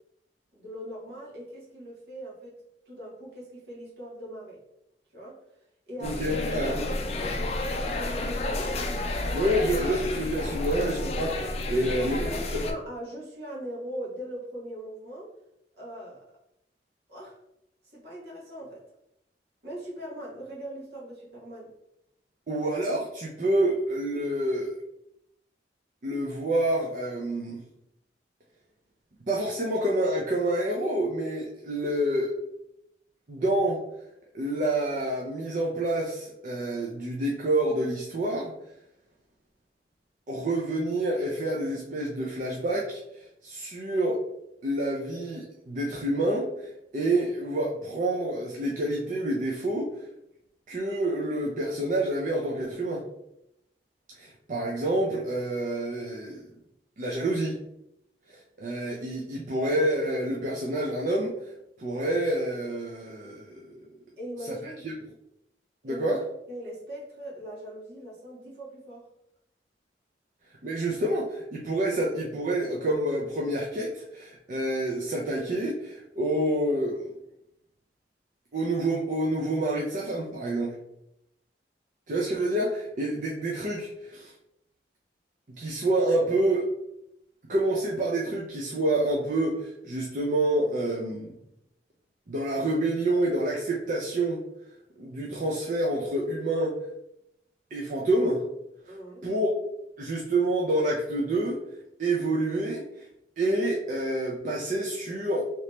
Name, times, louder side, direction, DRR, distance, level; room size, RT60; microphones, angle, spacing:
voice 1, 0.5-2.6 2.8-4.6 5.1-5.4 5.9-6.5 7.9-8.8 11.7-15.3 15.8-16.3 17.1-17.4 17.8-18.9 19.6-21.7 64.2-64.8 65.9-66.1 66.5-69.1 98.9-99.2, equal, 60° right, -5 dB, 1.5 m, -40 dB
sound 1, 6.0-12.7, left 2 dB, 35° left, 0.4 m, -30 dB
voice 2, 6.0-6.8 9.3-12.2 12.5-12.6 22.5-24.7 26.0-27.6 29.3-32.3 33.3-33.8 34.3-38.5 40.3-44.2 44.6-50.0 50.7-53.1 54.2-56.5 57.0-57.6 58.3-61.3 61.8-63.8 64.5-64.6 64.8-64.9 65.8-66.2 70.6-77.1 78.5-80.8 82.1-84.3 85.6-86.7 87.5-91.3 92.3-94.4 95.0-96.8 97.7-98.4 98.9-99.0 99.2-99.5 100.0-101.6 102.0-103.1 103.4-105.4, right 1 dB, 45° right, -2 dB, 0.5 m, -28 dB
3.1 x 2.9 x 3.1 m, 0.81 s
head